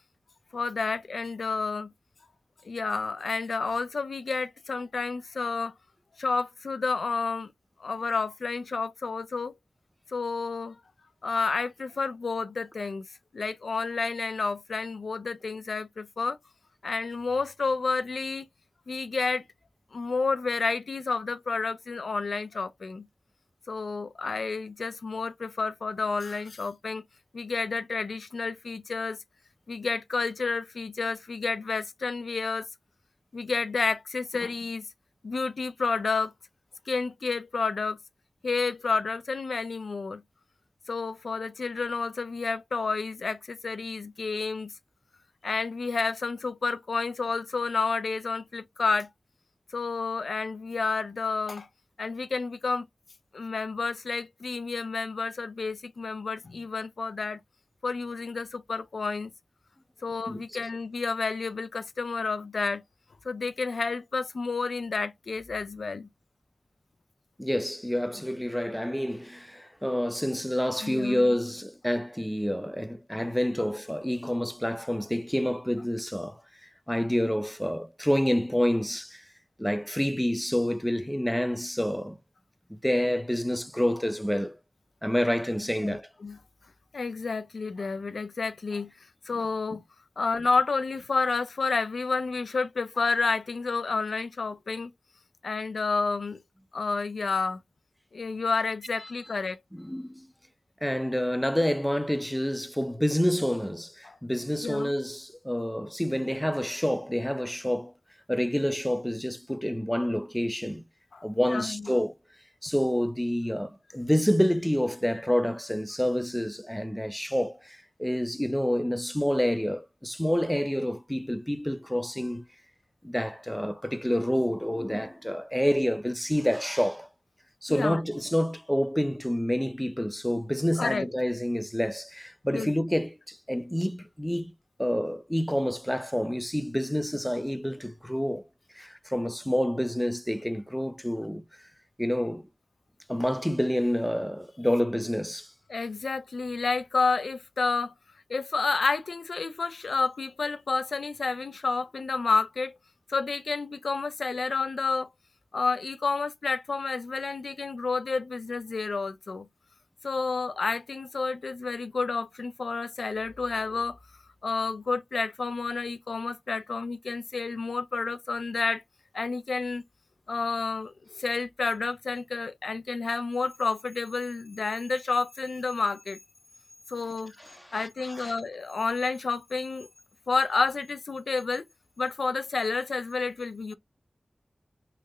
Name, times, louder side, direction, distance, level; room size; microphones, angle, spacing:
voice 1, 0.5-1.9 2.6-5.7 6.2-7.5 7.8-9.6 10.1-10.8 11.2-13.0 13.3-16.4 16.8-18.5 18.9-19.4 19.9-23.1 23.7-27.0 27.3-29.2 29.7-32.7 33.3-34.9 35.2-36.3 36.9-38.0 38.4-40.2 40.9-44.7 45.4-49.1 49.7-51.7 52.0-52.9 53.3-57.4 57.8-59.3 60.0-62.8 63.2-66.1 70.8-71.4 85.8-86.4 86.9-88.9 89.3-89.8 90.2-94.9 95.4-96.4 96.7-97.6 98.1-99.6 104.0-104.1 104.6-104.9 111.1-111.9 127.7-128.0 130.8-131.1 132.5-132.7 145.7-147.9 148.3-152.7 153.1-155.1 155.5-159.5 160.0-164.0 164.4-168.8 169.1-169.8 170.3-176.2 176.9-177.3 177.7-179.9 180.3-181.6 182.0-183.7, left 4 dB, 85° left, 0.3 m, -30 dB
voice 2, 67.4-79.3 79.6-82.2 82.7-84.6 85.0-86.1 99.7-100.3 100.8-107.9 108.3-110.8 111.2-112.1 112.6-122.4 123.0-127.1 127.6-134.5 134.8-138.5 138.7-141.4 142.0-142.5 143.1-145.5 177.4-178.3, equal, 5° left, 0.5 m, -28 dB
3.2 x 2.1 x 3.5 m
wide cardioid pair, 65°, 0 cm